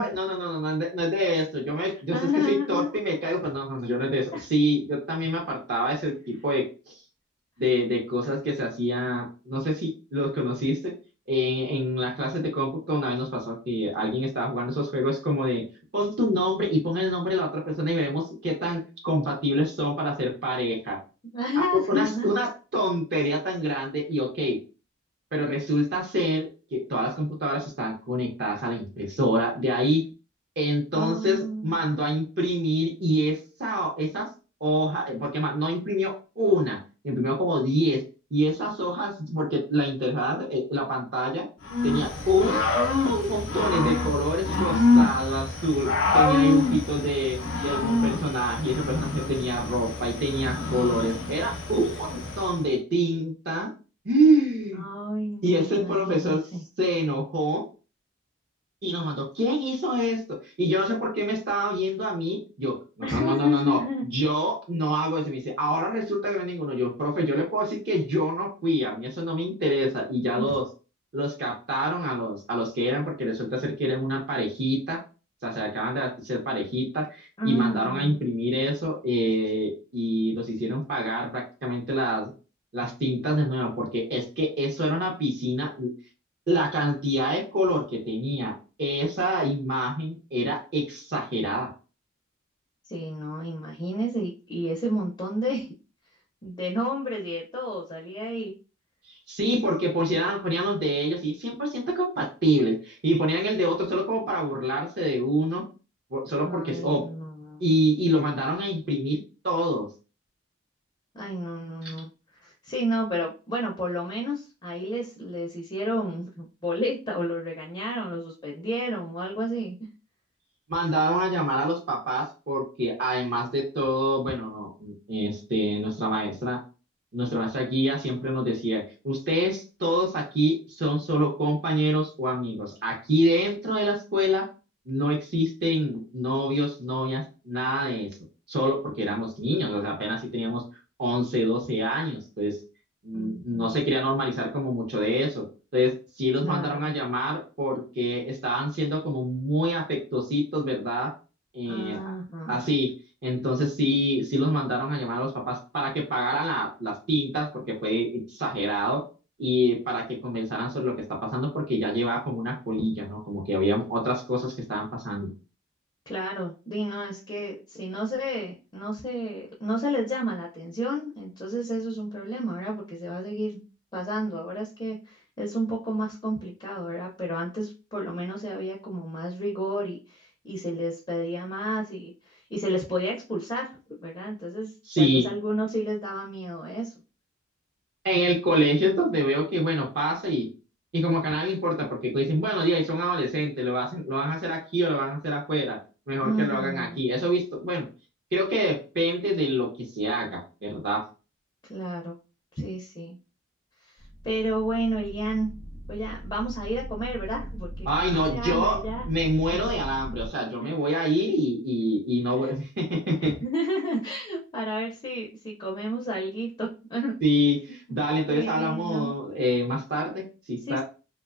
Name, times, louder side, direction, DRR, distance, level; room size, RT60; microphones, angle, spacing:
voice 1, 0.0-2.2 2.5-6.6 7.6-10.9 11.3-15.6 15.9-21.0 21.6-22.5 22.7-24.6 25.3-30.0 30.6-34.3 34.6-36.8 37.0-38.0 38.3-41.5 41.8-42.6 43.0-45.9 46.1-47.4 47.6-53.7 54.0-54.8 55.4-56.4 56.8-57.6 58.8-70.6 71.1-75.0 75.4-82.3 82.7-85.9 86.5-88.5 88.8-91.7 99.3-105.6 106.1-107.0 107.6-109.9 111.8-111.9 120.7-126.6 127.1-134.5 134.9-138.1 138.5-140.6 141.0-142.6 143.0-145.4 145.7-151.1 151.5-152.0 152.5-152.9 153.2-159.0 159.4-160.9 161.3-165.3 184.9-185.3 188.0-190.5 190.9-195.8 196.1-197.9 198.3-199.7 199.9-201.0 207.9-208.8 209.1-213.3 217.2-220.8, equal, 55° right, -2 dB, 0.6 m, -26 dB
voice 2, 1.8-2.9 4.3-4.4 21.3-22.3 30.9-31.8 54.8-56.6 63.0-64.0 70.4-70.5 77.4-78.2 92.9-95.7 96.4-98.5 106.4-107.6 111.1-112.1 112.4-119.8 143.1-143.9 146.4-146.9 151.7-152.6 166.1-173.6 173.9-183.8 184.0-184.7 185.0-186.9 196.2-197.0 201.7-202.2 202.5-203.2 203.8-203.9 204.2-205.5 205.9-207.7 208.1-209.1 209.5-209.6 210.6-210.7 212.4-212.5 213.2-217.1 218.2-219.1 220.7-220.8, equal, 20° left, -1 dB, 0.4 m, -31 dB
Growling / Cricket, 41.6-52.6, left 3 dB, 80° left, 0.5 m, -25 dB
sound 1, 204.0-210.3, equal, 85° right, 1.0 m, -38 dB
2.6 x 2.1 x 2.4 m, 0.33 s
head